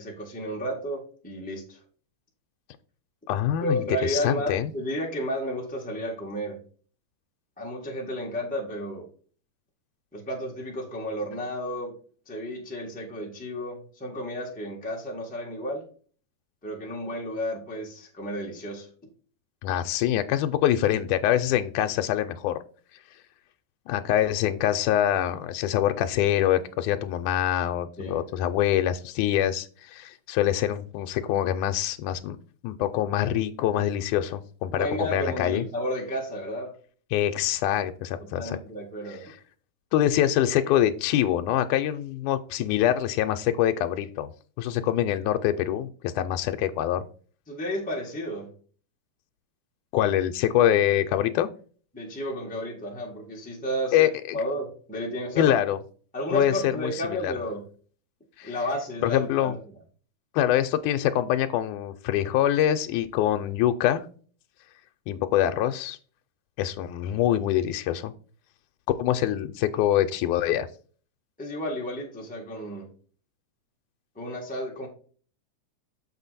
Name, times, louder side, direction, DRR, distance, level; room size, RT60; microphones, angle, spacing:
voice 1, 0.0-1.8 3.6-6.6 7.6-9.1 10.1-11.9 12.3-15.8 16.6-18.9 28.0-28.2 34.7-36.7 38.4-39.3 47.5-48.5 51.9-54.1 54.3-55.6 56.1-57.6 58.4-59.6 71.4-72.9 74.1-74.9, equal, 5° left, -3 dB, 0.7 m, -32 dB
voice 2, 3.3-4.7 19.6-22.6 23.9-32.4 32.6-35.6 37.1-38.6 39.1-39.2 39.9-44.3 44.6-47.0 49.9-51.5 53.9-54.4 55.4-55.8 56.3-57.3 58.4-58.5 59.0-59.5 60.3-64.1 65.1-66.0 66.6-68.1 69.0-70.7, left 11 dB, 90° left, 7 dB, 2.1 m, -25 dB
7.2 x 4.4 x 4.1 m, 0.42 s
omnidirectional pair, 3.5 m